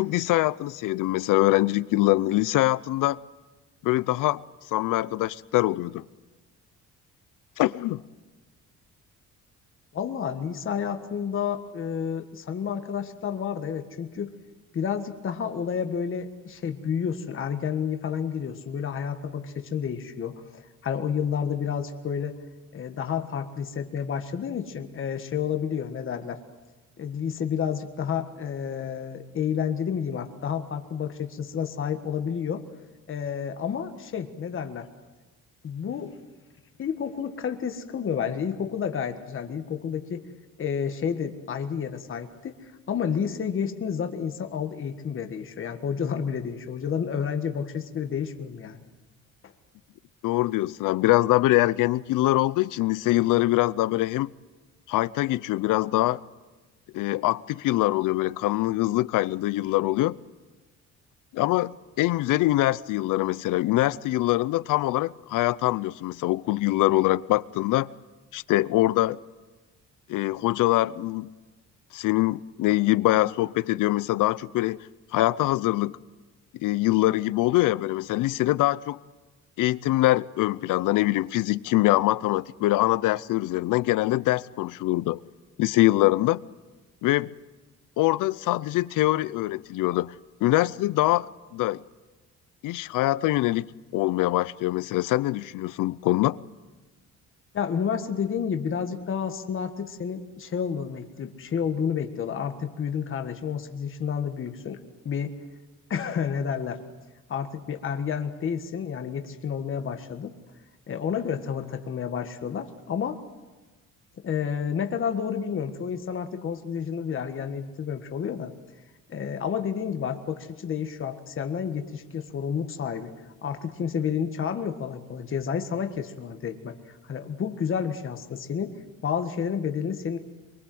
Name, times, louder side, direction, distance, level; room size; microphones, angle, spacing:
voice 1, 0.0-3.2 3.8-4.4 4.7-6.1 7.6-8.0 50.2-54.3 54.9-56.2 56.9-60.2 61.3-67.9 68.3-69.2 70.1-71.3 71.9-74.8 75.1-75.9 76.6-79.0 79.6-85.2 85.6-86.4 87.0-87.3 88.0-90.1 90.4-91.8 92.6-93.7 93.9-96.4, left 17 dB, 75° left, 0.7 m, -23 dB
voice 2, 9.9-14.3 14.7-22.4 22.7-26.4 27.0-32.6 33.1-34.9 35.6-36.1 36.8-40.2 40.6-42.6 42.9-48.8 49.4-49.5 97.5-104.8 105.0-105.4 105.9-106.8 107.3-110.3 110.9-113.2 114.2-118.5 119.1-123.1 123.4-130.2, left 7 dB, 40° left, 1.6 m, -30 dB
23.5 x 23.5 x 7.8 m
cardioid pair, 130°, 31 cm